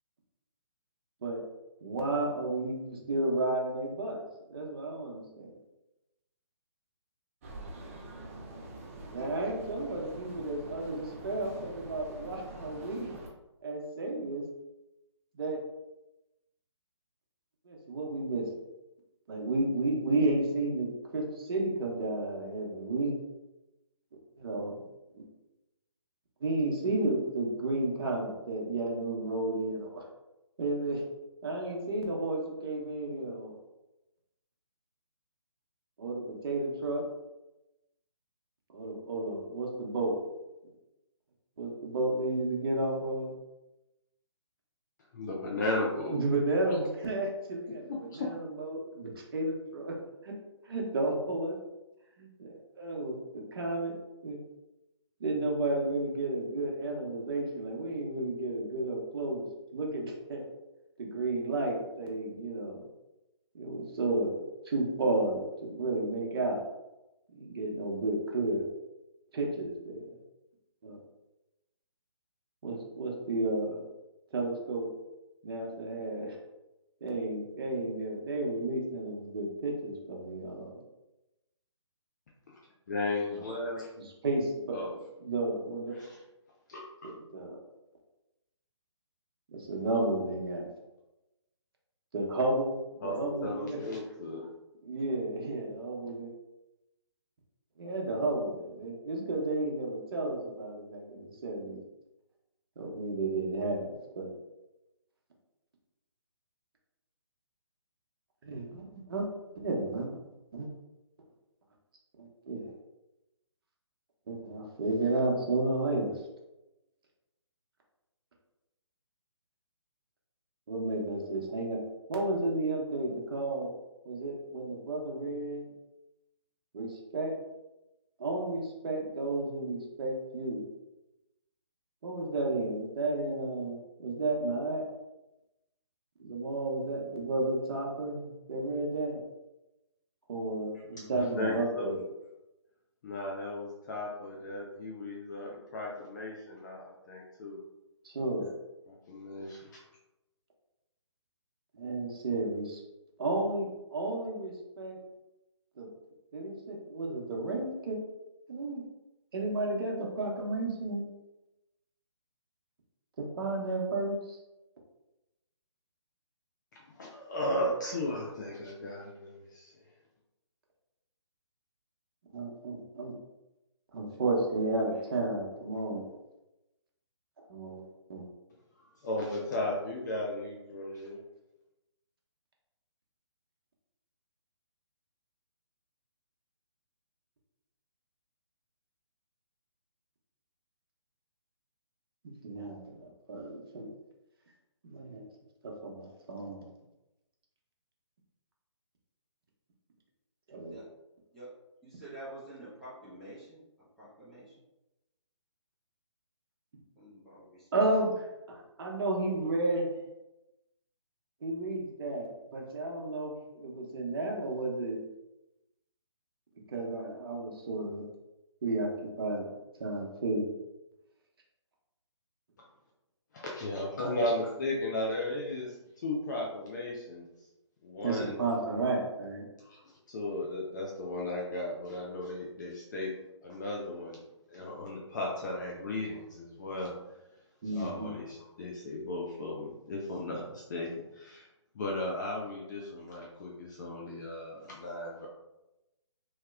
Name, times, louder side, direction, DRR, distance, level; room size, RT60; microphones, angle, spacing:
voice 1, 1.8-4.2 4.5-5.5 9.1-13.1 13.6-14.5 15.4-15.6 17.7-18.5 19.3-23.2 24.4-24.8 25.1-25.2 26.4-30.0 30.6-31.0 31.4-33.5 36.0-37.1 38.7-40.2 41.6-43.4 46.1-50.0 50.2-50.3 50.6-51.6 52.2-54.0 54.2-54.4 55.2-59.4 59.7-60.4 61.0-62.9 63.5-66.6 67.3-68.7 69.3-70.1 70.8-71.0 72.6-73.8 74.3-74.9 75.4-76.4 77.0-80.8 83.3-83.4 84.0-84.8 85.2-86.0 87.0-87.6 89.5-90.7 92.1-92.8 93.0-93.8 94.8-96.3 97.8-101.8 102.8-104.3 108.4-109.3 109.6-110.2 110.5-110.7 112.2-112.7 114.3-116.1 120.7-121.8 122.1-123.7 124.0-125.7 126.7-127.3 128.2-130.6 132.0-134.8 136.2-139.3 140.3-142.0 148.0-148.5 151.7-152.8 153.2-155.0 155.8-155.9 156.3-158.0 158.5-158.8 159.3-161.0 163.2-164.4 172.3-173.1 173.9-176.1 177.5-177.8 178.1-178.2 192.2-193.9 194.8-195.2 195.6-196.7 200.5-200.8 207.7-209.9 211.4-215.0 216.7-218.1 218.6-218.9 219.2-219.5 219.8-220.5 224.0-224.1 228.0-229.5 237.6-238.2, right 2 dB, 50° right, -1 dB, 0.8 m, -32 dB
sound 1, 7.4-13.3, right 2 dB, 30° right, 0.4 m, -45 dB
voice 2, 45.1-46.2 46.7-46.8 48.1-48.3 82.9-83.9 84.7-84.9 85.9-86.2 86.7-86.8 90.1-90.3 93.0-94.5 141.1-141.9 143.0-147.6 148.4-148.5 148.9-149.7 166.9-169.7 179.0-181.2 223.3-227.3 227.8-228.4 229.6-233.1 233.4-234.2 234.5-237.0 237.7-241.4 241.7-245.3, left 1 dB, 35° left, -3 dB, 0.5 m, -35 dB
voice 3, 201.8-204.5 207.0-207.7, right 1 dB, 5° left, -13 dB, 0.7 m, -48 dB
2.9 x 2.9 x 2.3 m, 0.96 s
figure-of-eight pair, 145°, 16 cm